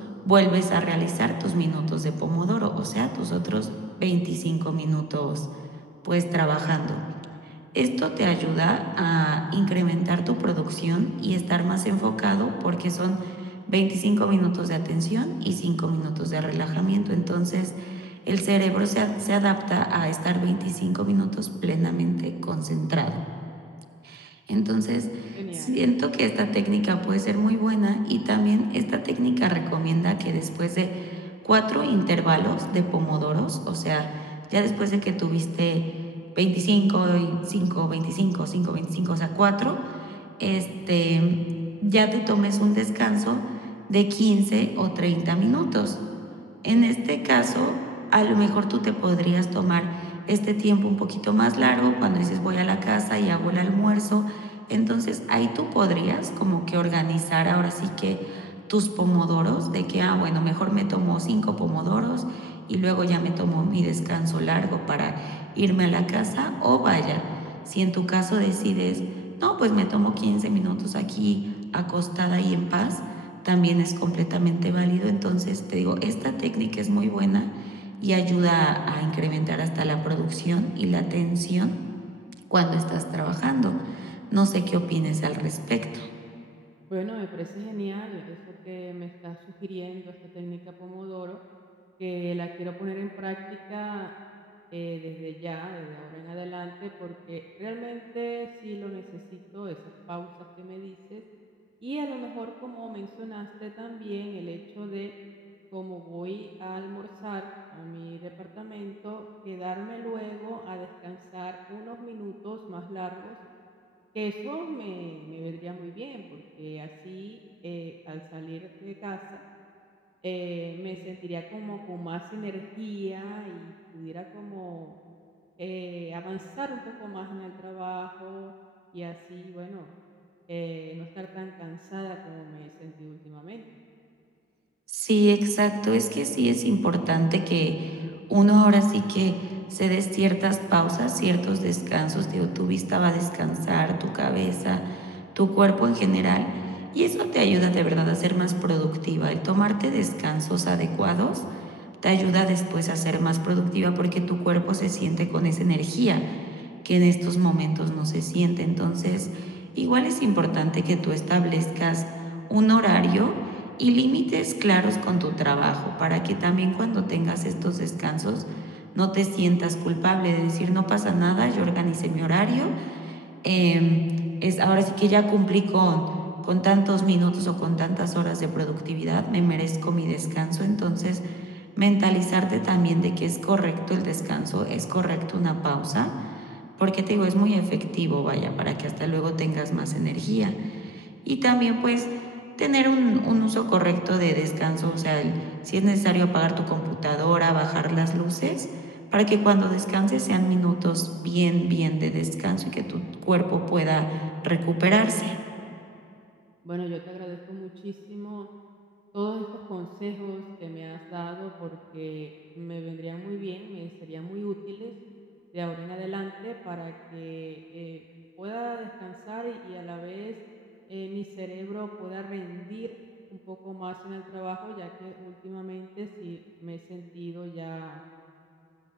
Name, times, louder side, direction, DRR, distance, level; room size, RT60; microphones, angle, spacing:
voice 1, 0.2-3.7 4.0-5.4 6.0-7.0 7.7-13.3 13.7-23.2 24.1-25.4 25.7-35.8 36.4-39.8 40.4-41.4 41.8-43.4 43.9-46.0 46.6-47.8 48.1-67.2 67.7-69.0 69.4-71.4 71.7-72.9 73.4-77.7 78.0-81.7 82.5-86.1 134.9-138.0 138.3-139.4 139.7-146.5 146.9-151.4 152.0-156.4 156.8-162.0 162.5-163.3 163.8-173.0 173.4-174.0 174.4-176.1 176.4-181.3 181.8-186.1 186.8-190.6 191.3-192.2 192.6-198.6 199.1-205.4, right 2 dB, 60° right, 8 dB, 0.8 m, -23 dB
voice 2, 25.3-25.8 46.7-47.7 86.9-91.4 92.0-94.1 94.7-99.8 100.1-101.2 101.8-105.1 105.7-113.4 114.1-119.4 120.2-125.0 125.6-128.5 128.9-129.9 130.5-133.6 206.6-208.5 209.1-214.9 215.5-218.1 218.4-220.4 220.9-223.0 223.3-228.0, right 2 dB, 30° right, 3 dB, 0.5 m, -37 dB
13.0 x 11.5 x 7.9 m, 2.5 s
head